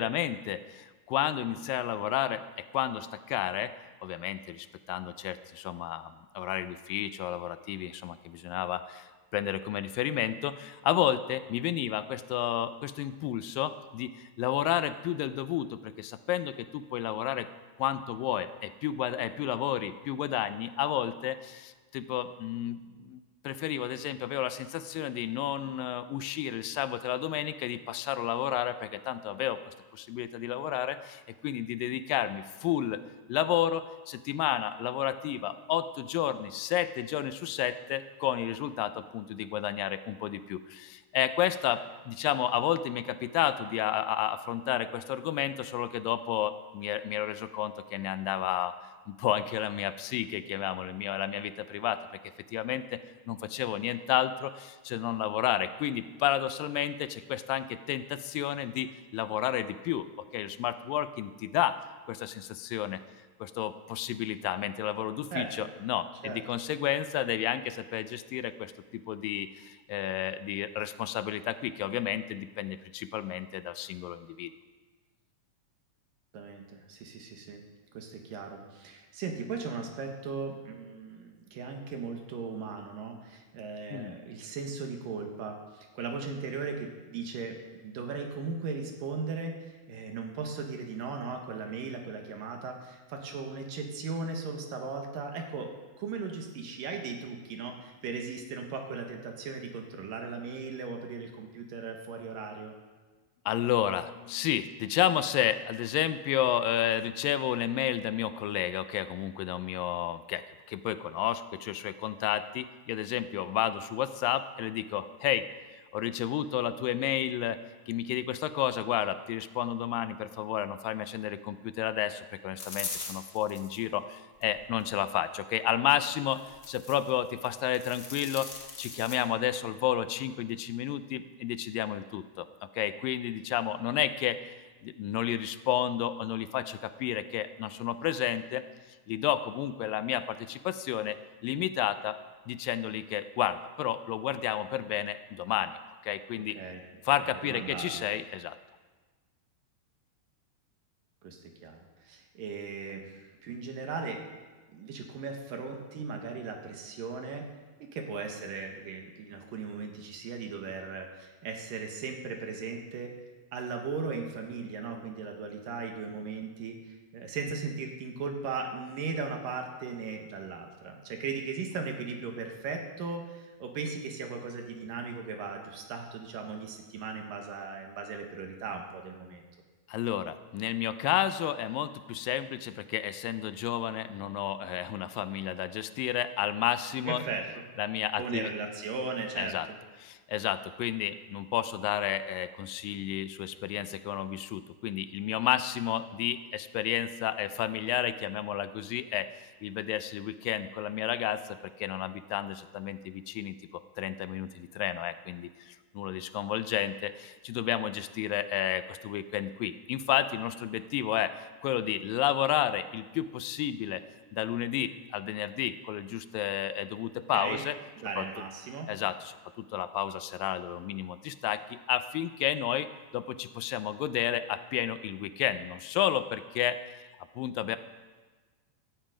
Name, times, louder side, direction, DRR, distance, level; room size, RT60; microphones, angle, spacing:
voice 1, 0.0-3.7 4.0-17.5 17.8-33.0 33.3-48.8 49.1-52.0 52.5-53.0 53.3-60.1 60.3-61.8 62.1-63.0 63.4-74.5 83.9-84.1 103.5-115.5 115.9-117.6 117.9-126.4 126.7-128.5 128.8-132.5 132.7-134.4 134.8-138.6 139.1-141.2 141.4-142.2 142.5-145.8 146.0-146.6 147.1-148.6 179.9-187.2 187.8-188.5 189.4-189.7 190.0-199.3 199.6-214.0 214.3-217.8 218.2-218.3 218.9-222.9 223.1-227.0 227.4-227.8, left 12 dB, 85° left, 13 dB, 2.3 m, -31 dB
voice 2, 65.3-65.7 66.2-66.4 76.3-77.6 77.9-95.7 96.0-102.7 146.4-146.8 147.2-148.0 151.2-154.2 154.7-157.5 157.8-163.1 163.5-179.4 187.1-187.4 188.2-189.6 217.3-217.6 218.0-218.9, right 4 dB, 75° right, 3 dB, 3.2 m, -37 dB
sound 1, 122.6-123.8 124.4-125.0 126.3-127.1 127.4-129.2, left 4 dB, 60° left, 0.9 m, -40 dB
16.5 x 12.5 x 5.0 m, 1.3 s
omnidirectional pair, 4.0 m